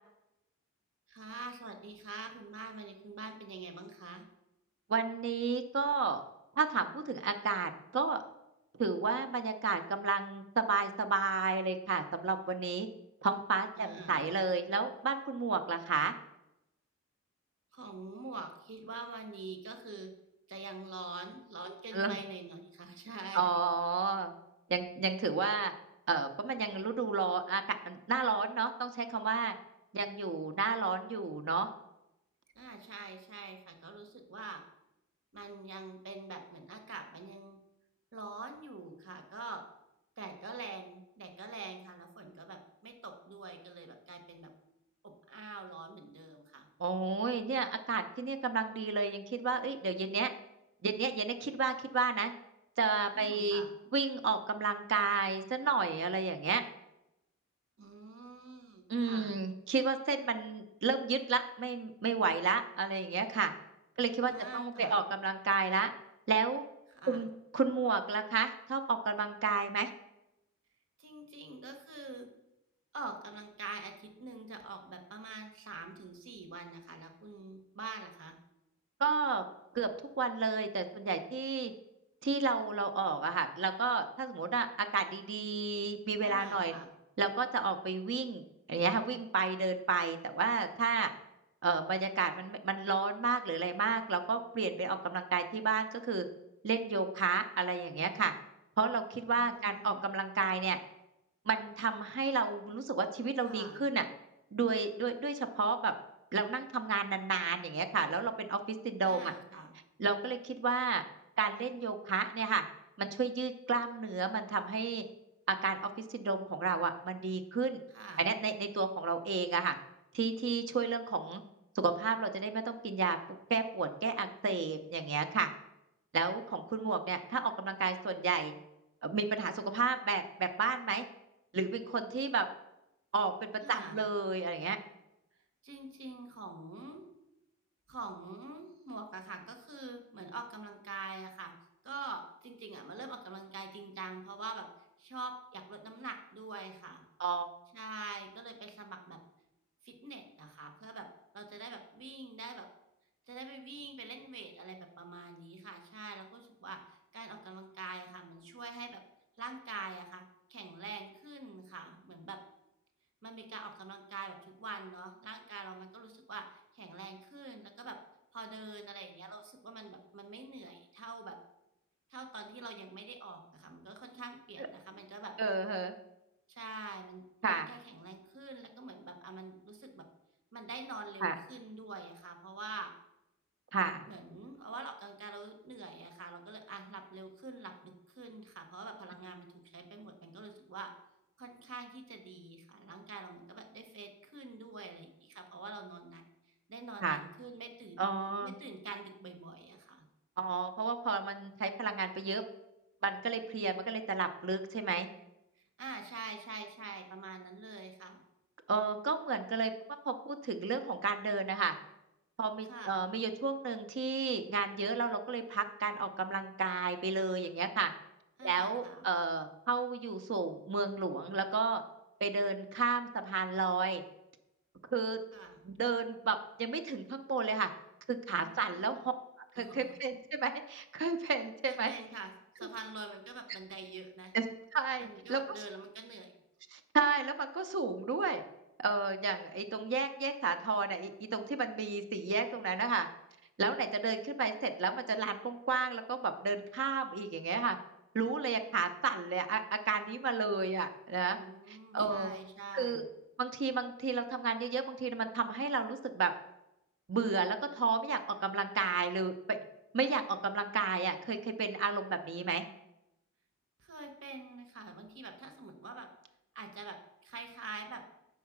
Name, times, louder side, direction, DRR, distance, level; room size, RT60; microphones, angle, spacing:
voice 1, 1.1-4.3 13.8-14.2 17.7-20.1 20.5-23.6 32.5-34.6 35.3-37.6 38.1-39.6 40.2-44.5 45.0-46.7 53.1-53.7 57.8-59.4 64.3-65.0 66.9-67.2 71.0-72.3 72.9-78.4 86.2-86.9 99.4-100.0 103.5-103.8 109.0-109.7 117.9-118.3 133.6-134.0 135.6-137.1 137.9-141.5 141.8-144.7 145.0-147.0 147.7-149.2 149.8-151.1 151.3-152.7 153.3-159.0 159.4-160.2 160.5-162.4 163.2-168.0 168.3-171.4 172.1-175.4 176.5-180.1 180.5-182.9 184.1-190.9 191.4-196.2 196.7-198.1 198.4-200.1 205.8-208.2 212.7-213.0 218.4-219.1 225.3-225.6 228.3-228.9 229.6-229.9 231.7-234.3 235.0-236.3 251.3-253.0 263.8-266.1 266.5-268.0, right 4 dB, 85° right, 6 dB, 0.9 m, -46 dB
voice 2, 4.9-6.2 6.6-8.2 8.8-12.9 13.2-16.1 21.9-22.2 23.3-24.3 24.7-25.7 26.1-29.5 29.9-31.7 46.8-50.3 50.8-52.3 52.8-53.6 53.9-56.6 58.9-63.5 64.0-65.9 66.3-66.6 67.1-69.9 79.0-79.4 79.7-79.9 80.2-81.7 82.2-86.8 87.2-88.4 88.7-91.1 91.6-96.3 96.6-98.3 98.8-100.8 101.5-104.0 104.5-105.9 106.3-109.3 110.0-111.0 111.4-112.6 113.0-115.0 115.5-117.8 118.2-119.8 120.1-121.4 121.8-123.2 123.5-125.5 126.1-128.5 129.0-131.1 131.5-132.5 133.1-134.8 147.2-147.5 175.4-175.9 177.4-177.7 181.2-181.3 183.7-184.1 197.0-197.2 198.0-198.5 200.4-202.4 203.0-205.1 208.7-209.7 210.1-211.7 212.4-217.9 218.4-221.8 222.2-224.0 224.9-225.2 225.6-227.7 228.1-229.1 229.6-231.9 232.6-232.7 234.3-234.4 234.7-235.6 236.7-238.4 238.8-243.1 243.6-247.8 248.1-251.4 251.7-252.4 252.7-253.0 253.4-256.3 257.1-259.6 259.9-262.6, right 5 dB, 70° right, 8 dB, 0.5 m, -32 dB
4.7 x 4.5 x 5.7 m, 0.86 s
head